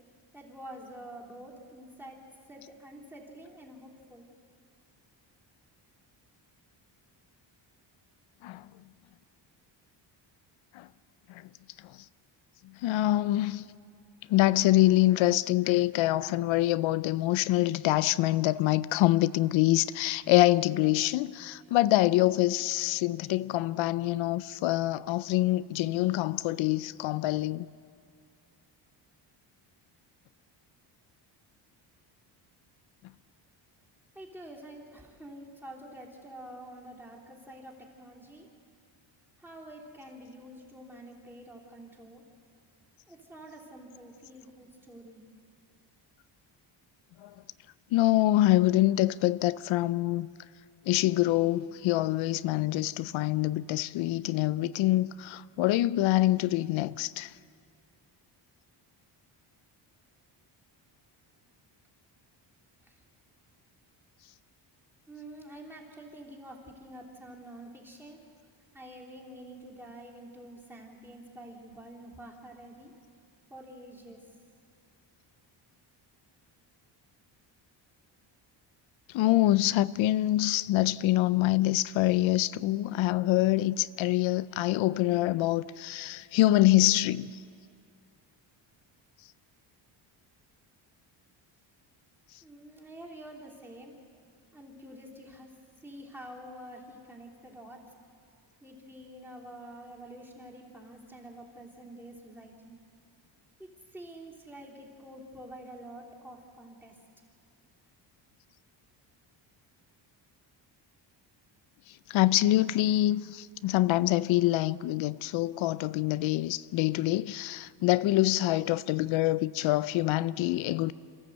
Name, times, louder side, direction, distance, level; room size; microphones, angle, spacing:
voice 1, 0.3-4.2 34.1-38.5 39.4-42.2 43.1-45.3 62.8-63.0 65.1-68.2 68.7-72.9 73.5-74.2 92.4-94.0 94.5-95.6 95.8-97.9 98.6-102.8 103.6-107.0, right 1 dB, 5° right, 3.2 m, -47 dB
voice 2, 12.8-13.6 14.3-27.7 47.2-47.3 47.9-50.3 50.9-57.3 79.1-87.3 112.1-120.9, left 16 dB, 90° left, 0.6 m, -25 dB
27.5 x 14.5 x 8.0 m
cardioid pair, 150°, 46 cm